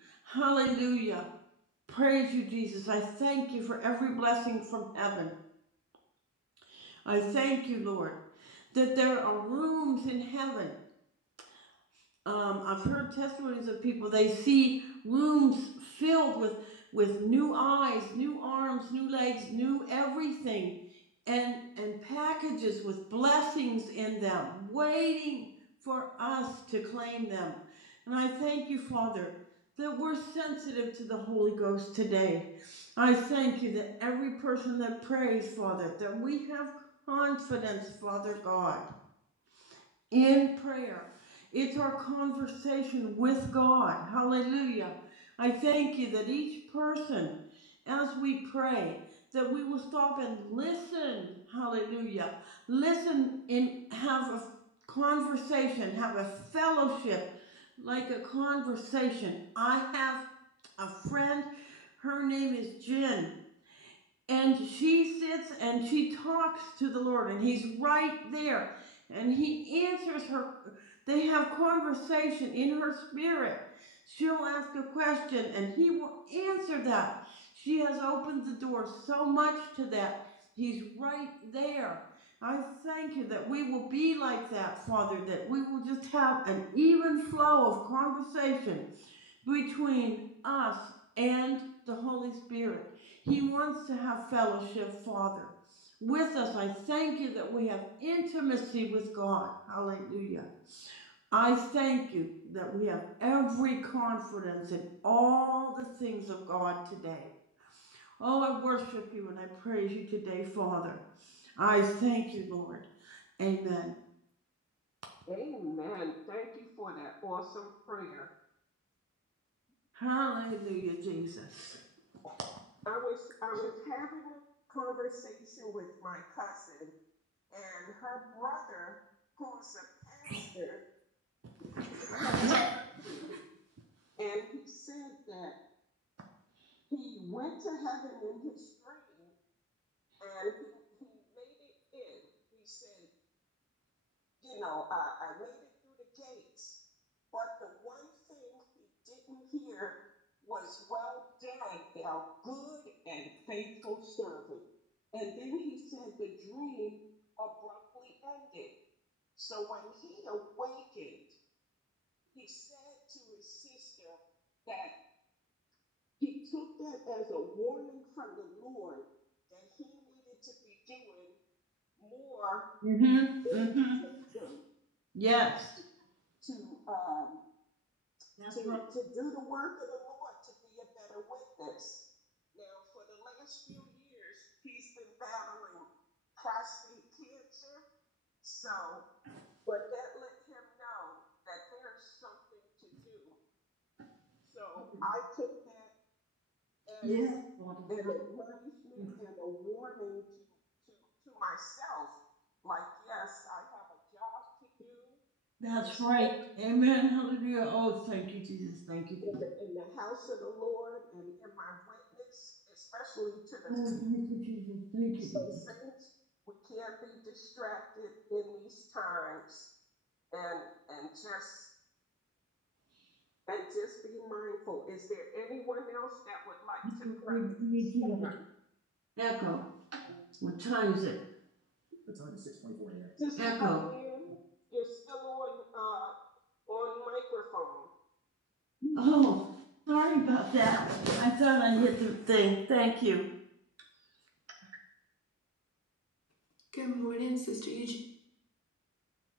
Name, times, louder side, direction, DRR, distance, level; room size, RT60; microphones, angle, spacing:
voice 1, 0.0-1.3 1.9-5.3 6.7-8.1 8.4-10.7 11.5-11.7 12.3-20.7 21.3-25.5 25.9-29.3 29.8-36.7 37.1-38.8 39.6-39.8 40.1-48.9 49.3-54.4 54.9-60.2 60.8-63.3 63.7-64.0 64.3-70.4 70.7-80.1 80.6-82.0 82.4-90.9 91.2-91.6 91.9-95.5 95.8-101.1 101.3-107.3 107.7-113.9 119.9-121.8 130.2-130.4 131.7-132.7 133.0-133.4 172.8-174.0 175.1-175.8 178.4-178.8 189.3-189.4 197.0-197.3 197.6-198.1 199.0-199.2 205.6-206.3 206.6-209.2 213.8-215.3 227.0-228.3 229.2-229.6 229.9-231.1 232.2-233.1 233.4-233.8 239.0-239.3 239.9-243.2, right 3 dB, 55° right, 2 dB, 0.8 m, -31 dB
voice 2, 115.3-118.3 122.2-122.4 122.8-124.4 124.7-126.9 127.5-129.0 129.4-130.8 131.6-132.4 133.1-133.3 134.2-135.5 136.9-139.3 140.2-142.2 142.5-143.1 144.4-146.8 147.3-148.6 149.0-149.9 150.4-154.6 155.1-157.0 157.4-158.7 159.4-161.2 162.4-164.2 164.7-164.9 166.2-169.0 169.5-171.3 172.0-172.7 173.4-173.7 174.0-174.6 176.4-177.4 178.5-182.0 182.5-185.8 186.4-187.8 188.4-189.0 189.7-191.2 191.5-193.3 194.5-195.9 196.9-197.2 197.9-200.2 200.9-201.0 201.3-202.1 202.6-203.8 204.1-204.4 204.8-205.1 205.7-206.3 209.2-214.1 215.2-216.1 216.6-219.7 220.3-221.7 223.5-227.4 227.8-228.3 233.2-234.3 234.7-236.1 236.7-237.9 238.8-239.0, left 1 dB, 15° left, -1 dB, 0.9 m, -43 dB
voice 3, 246.7-248.0, equal, 55° left, 1 dB, 1.5 m, -35 dB
6.6 x 3.9 x 6.2 m, 0.73 s
wide cardioid pair, 40°, 30 cm